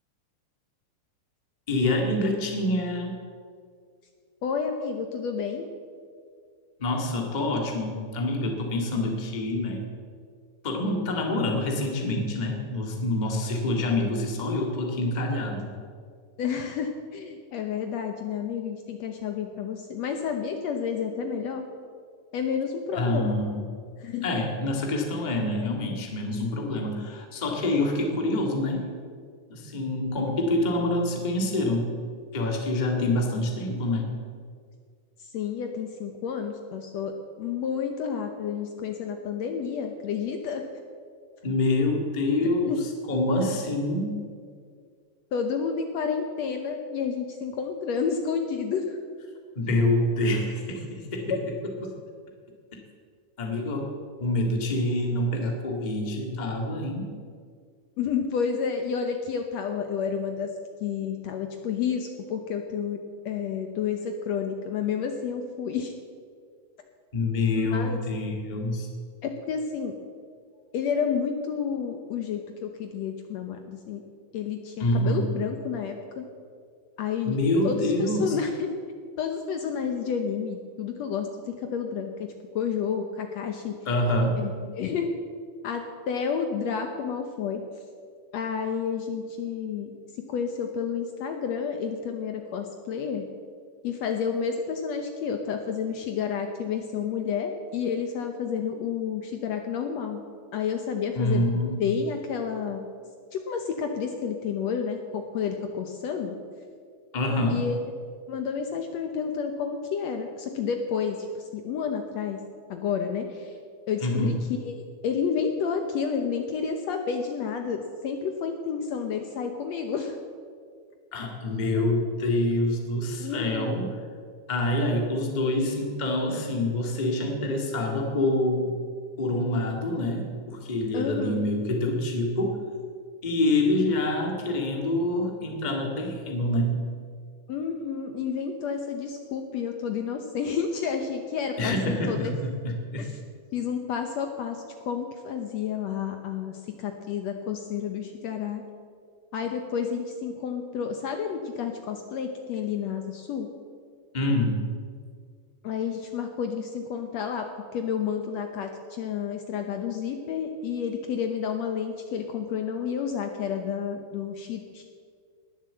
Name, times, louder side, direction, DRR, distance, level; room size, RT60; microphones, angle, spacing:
voice 1, 1.7-3.2 6.8-9.9 10.6-15.8 22.9-23.6 24.2-28.9 29.5-31.9 32.3-34.1 41.4-42.7 43.1-44.2 49.5-51.4 51.8-51.9 53.4-53.9 54.2-57.1 67.1-68.9 74.8-75.3 77.2-78.4 83.8-84.4 101.1-101.8 107.1-107.6 114.0-114.4 121.1-123.9 124.5-128.7 129.2-132.6 133.2-136.8 141.6-143.1 154.1-154.6, left 1 dB, 20° left, 2 dB, 1.4 m, -26 dB
voice 2, 4.4-5.7 16.4-21.7 22.3-23.4 24.0-24.4 33.0-33.3 35.3-40.6 42.4-42.8 45.3-49.0 58.0-60.5 60.8-63.0 63.3-65.9 67.6-68.0 69.2-70.0 70.7-74.0 74.3-76.3 77.0-77.4 77.6-78.7 79.2-82.3 82.5-83.7 84.4-85.1 85.6-87.6 88.3-89.9 90.3-93.3 93.8-100.2 100.5-102.8 103.3-106.4 107.5-107.8 108.3-111.3 111.5-112.4 112.7-113.5 113.9-114.7 115.0-120.2 123.2-123.9 130.9-131.5 137.5-142.3 143.0-143.1 143.5-148.6 149.3-153.5 155.6-157.5 157.7-164.8, left 6 dB, 65° left, 5 dB, 1.9 m, -30 dB
19.5 x 7.5 x 7.7 m, 2.1 s
omnidirectional pair, 3.6 m